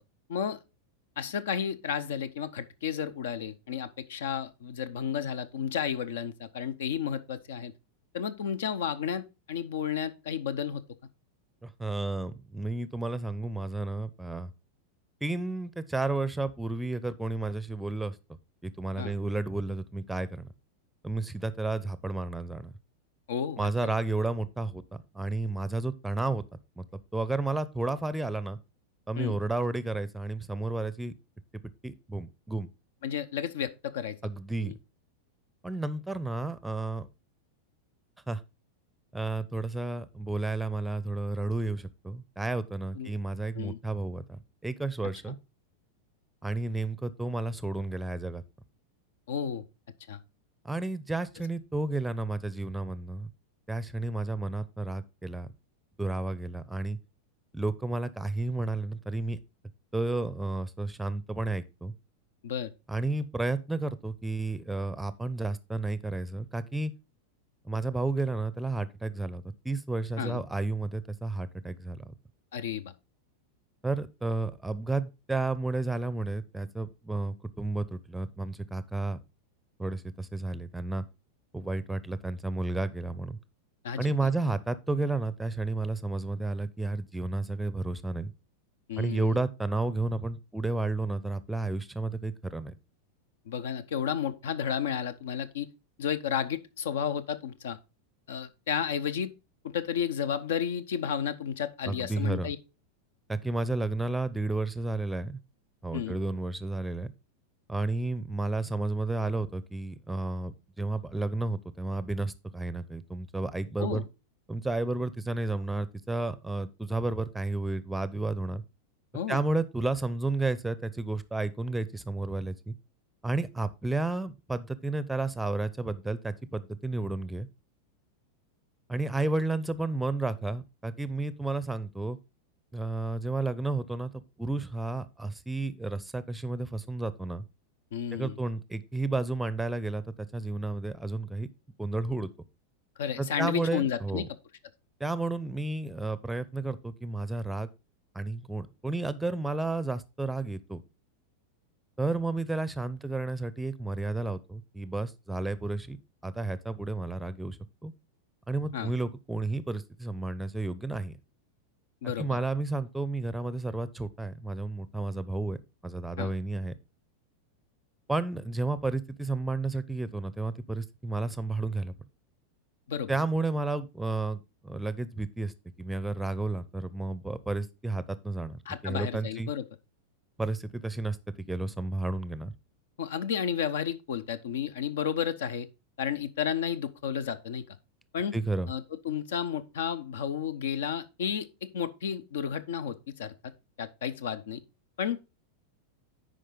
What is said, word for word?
मग असं काही त्रास झाले किंवा खटके जर उडाले आणि अपेक्षा जर भंग झाला तुमच्या आई-वडिलांचा, कारण तेही महत्त्वाचे आहेत. तर मग तुमच्या वागण्यात आणि बोलण्यात काही बदल होतो का? हां, मी तुम्हाला सांगू माझा ना अ, तीन ते चार वर्षापूर्वी अगर कोणी माझ्याशी बोललं असतं, की तुम्हाला हां. काही उलट बोललं तर तुम्ही काय करणार? तर मी सीधा त्याला झापड मारणार जाणार. ओह! माझा राग एवढा मोठा होता आणि माझा जो तणाव होता, मतलब तो अगर मला थोडाफारही आला ना, तर मी हं. ओरडा-ओरडी करायचा आणि समोरवाल्याची पिट्टी-पिट्टी, बूम, गुम. म्हणजे लगेच व्यक्त करायचं अगदी. तुम्ही. पण नंतर ना अ, अ, थोडंसं बोलायला मला थोडं रडू येऊ शकतो. काय होतं ना, हं, की माझा एक हं. मोठा भाऊ होता. एकच वर्ष अच्छा. आणि नेमकं तो मला सोडून गेला ह्या जगातनं. ओह! अच्छा. आणि ज्या खूपच क्षणी तो गेला ना माझ्या जीवनामधनं, त्या क्षणी माझ्या मनातनं राग गेला, दुरावा गेला आणि लोकं मला काहीही म्हणाले ना, तरी मी फक्त अ, असं शांतपणे ऐकतो. बरं. आणि प्रयत्न करतो, की अ, आपण जास्त नाही करायचं. का की माझा भाऊ गेला ना, त्याला हार्ट अटॅक झाला होता. तीस हां. वर्षाच्या आयुमध्ये त्याचा हार्ट अटॅक झाला होता. अरे बाप! तर अ, अपघात त्यामुळे झाल्यामुळे त्याचं अ, कुटुंब तुटलं. मग आमचे काका थोडेसे तसे झाले. त्यांना खूप वाईट वाटलं त्यांचा मुलगा गेला म्हणून. आणि साहजिक आहे. माझ्या हातात तो गेला ना, त्या क्षणी मला समजमध्ये आलं, की यार जीवनाचा काही भरोसा नाही. आणि हं. एवढा तणाव घेऊन आपण पुढे वाढलो ना, तर आपल्या आयुष्यामध्ये काही खरं नाही. बघा ना, केवढा मोठा धडा मिळाला तुम्हाला, की जो एक रागीट स्वभाव होता तुमचा, अ, त्याऐवजी कुठेतरी एक जबाबदारीची भावना तुमच्यात आली अगदी असं म्हणता खरं. येईल. का की माझ्या लग्नाला दीड वर्ष झालेलं आहे. हो, हं. दीड दोन वर्ष झालेलं आहे. आणि मला समजमध्ये आलं होतं, की अ, जेव्हा लग्न होतं तेव्हा बिनसतं काही ना काही. तुमच्या आईबरोबर हो, तुमच्या आईबरोबर तिचं नाही जमणार. तिचा अ, तुझ्याबरोबर काही होईल, वादविवाद होणार. तर हो. त्यामुळे तुला समजून घ्यायचं, त्याची गोष्ट ऐकून घ्यायची समोरवाल्याची आणि आपल्या पद्धतीने त्याला सावरायच्या बद्दल त्याची पद्धती निवडून घे. आणि आई-वडिलांचं पण मन राखा. का की मी तुम्हाला सांगतो, अ, जेव्हा लग्न होतो ना, तर पुरुष हा अशी रस्साकशीमध्ये फसून जातो ना, की अगर हं. तो एकही बाजू मांडायला गेला, तर त्याच्या जीवनामध्ये अजून काही गोंधळ उडतो. खरं आहे. तर सँडविच त्यामुळे होऊन जातं नाही हो. का पुरुषाचं. त्या म्हणून मी अ, प्रयत्न करतो, की माझा राग आणि कोण कोणी अगर मला जास्त राग येतो, तर मग मी त्याला शांत करण्यासाठी एक मर्यादा लावतो, की बस झालंय पुरेशी. आता ह्याच्यापुढे मला राग येऊ शकतो. आणि मग हां, तुम्ही लोकं कोणीही परिस्थिती सांभाळण्याच्या योग्य नाही आहे. का की बरोबर. मला मी सांगतो, मी घरामध्ये सर्वात छोटा आहे. माझ्याहून मोठा माझा भाऊ आहे. माझा हां, दादा-वहिनी आहे. पण जेव्हा परिस्थिती सांभाळण्यासाठी येतो ना, तेव्हा ती परिस्थिती मला सांभाळून घ्यायला पडते. बरोबर. त्यामुळे मला अ, लगेच भीती असते, की मी अगर रागवला, तर मग प परिस्थिती हातातनं जाणार. का की ह्या हाताबाहेर जाईल. लोकांची बरोबर. परिस्थिती तशी नसते, ती हे सांभाळून घेणार. हो, अगदी आणि व्यावहारिक बोलताय तुम्ही आणि बरोबरच आहे. कारण इतरांनाही दुखावलं जातं नाही का? पण अगदी खरं. अ, तो तुमचा मोठा भाऊ गेला ही एक मोठी दुर्घटना होतीच अर्थात, त्यात काहीच वाद नाही. पण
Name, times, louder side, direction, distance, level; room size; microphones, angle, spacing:
voice 1, 0.3-0.6 1.2-7.7 8.1-10.8 19.0-19.1 23.3-23.9 29.2-29.4 33.0-34.2 34.6-34.7 43.0-43.1 43.5-43.8 45.3-45.4 49.3-49.6 50.1-50.2 62.4-62.7 70.2-70.4 72.5-72.9 83.8-84.3 88.9-89.4 93.5-95.7 96.0-97.8 98.3-99.3 99.6-102.6 105.9-106.2 113.8-114.1 119.1-119.4 137.9-138.4 143.0-144.2 158.7-158.9 162.0-162.4 166.2-166.3 172.9-173.1 178.7-179.6 183.0-185.7 186.0-187.6 188.1-188.3 188.7-193.3 193.8-194.6 195.0-195.2, left 8 dB, 60° left, 0.6 m, -32 dB
voice 2, 11.6-14.5 15.2-18.2 18.6-20.5 21.0-22.7 23.6-24.8 25.1-26.4 26.8-26.9 27.1-28.6 29.1-31.1 31.8-32.7 34.2-34.7 35.6-37.1 38.3-38.4 39.1-45.4 46.4-48.4 50.6-53.3 53.7-55.5 56.0-57.0 57.5-59.4 59.9-61.9 62.9-66.9 67.6-72.1 73.8-79.2 79.8-81.0 81.5-83.4 84.0-88.3 89.0-92.7 101.9-102.5 103.3-105.4 105.8-107.1 107.7-114.0 114.5-118.6 119.3-122.7 123.2-127.5 128.9-132.2 132.7-137.4 138.1-141.5 141.8-142.3 143.2-144.3 145.0-147.7 148.1-150.8 152.0-156.0 156.2-157.9 158.5-161.1 162.0-165.6 165.8-166.7 168.1-171.9 173.1-175.5 175.8-179.5 180.4-182.5 188.3-188.7, right 2 dB, 5° right, 0.6 m, -32 dB
10.0 x 4.9 x 3.8 m
figure-of-eight pair, 90°, 0 cm